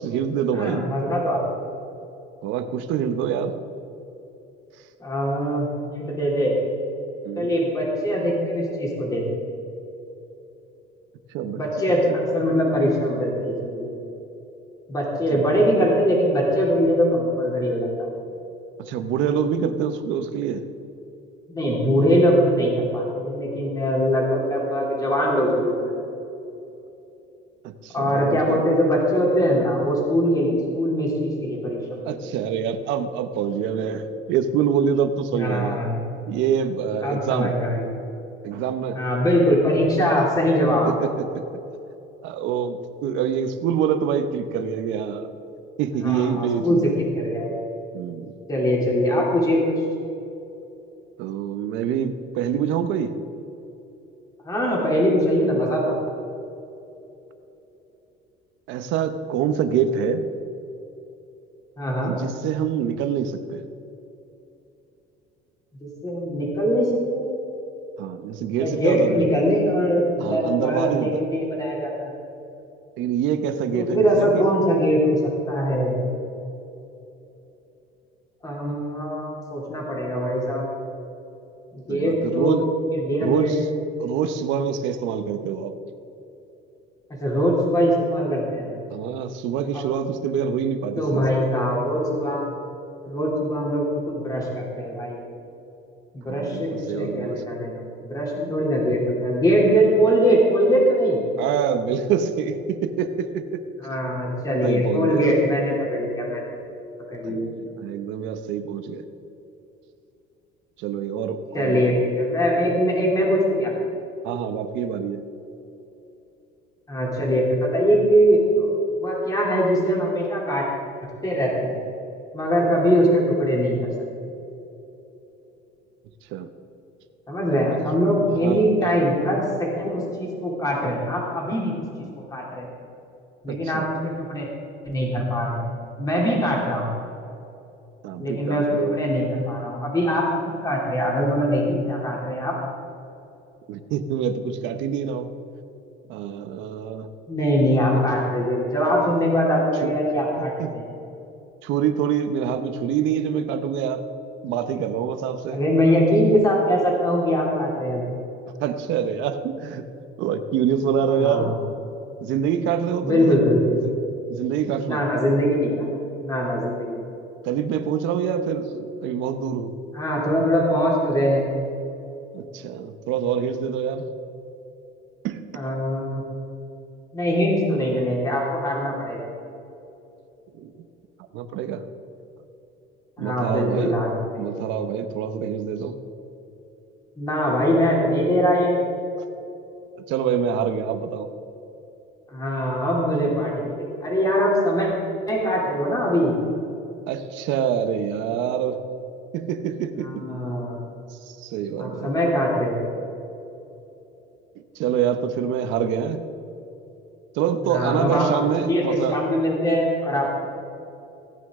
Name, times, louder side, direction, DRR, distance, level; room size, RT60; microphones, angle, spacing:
voice 1, 0.0-0.9 2.4-3.6 7.2-7.5 11.3-12.2 15.3-15.4 18.8-20.7 27.6-28.6 32.0-35.8 36.3-37.5 38.4-39.0 40.8-41.4 42.2-45.3 45.8-46.9 47.9-48.3 51.2-53.2 58.7-60.3 62.0-63.6 68.0-69.3 70.2-71.2 73.0-74.4 81.9-82.7 83.2-83.6 84.0-85.7 88.9-91.2 96.3-97.4 101.4-103.6 104.6-105.4 107.2-109.0 110.8-112.0 114.2-115.2 126.3-126.5 128.3-128.9 133.5-133.9 138.0-139.0 143.7-145.3 146.1-147.1 147.9-148.0 149.2-149.3 149.8-149.9 150.4-150.7 151.6-154.0 154.4-155.6 158.5-159.9 160.2-161.5 162.2-163.4 163.8-163.9 164.3-165.1 167.4-169.8 172.3-174.1 175.2-175.6 180.5-180.8 181.3-181.8 183.2-184.0 184.4-186.0 190.1-191.3 197.1-198.9 199.3-200.3 201.3-202.1 204.6-206.3 207.3-209.2, right 8 dB, 75° right, 9 dB, 1.0 m, -26 dB
voice 2, 0.5-1.4 5.0-6.5 7.3-9.4 11.5-13.9 14.9-18.2 21.5-25.8 27.9-32.0 32.3-32.4 35.3-36.0 37.0-37.9 38.9-40.9 46.0-47.5 48.5-49.7 54.4-56.0 61.8-62.1 65.8-67.4 68.6-72.1 73.7-76.0 78.4-80.6 81.7-82.7 82.9-83.5 87.2-88.8 89.7-89.8 91.0-92.5 93.1-95.2 96.1-97.8 98.1-101.2 103.8-106.5 107.1-107.5 111.5-113.7 116.9-118.7 119.0-120.7 121.2-121.8 122.3-123.7 127.3-131.8 132.3-132.7 133.4-134.5 134.8-135.6 136.0-136.9 138.2-140.2 140.6-142.5 147.3-150.8 155.5-158.1 161.2-161.6 163.0-163.9 164.8-165.9 166.2-167.0 169.9-171.5 175.5-176.2 177.1-179.3 183.2-184.4 187.2-188.8 192.3-194.9 195.3-196.4 200.0-200.8 201.8-202.8 207.7-210.5, equal, 20° left, -3 dB, 3.0 m, -22 dB
16.5 x 9.6 x 3.7 m, 2.9 s
cardioid pair, 135°, 20 cm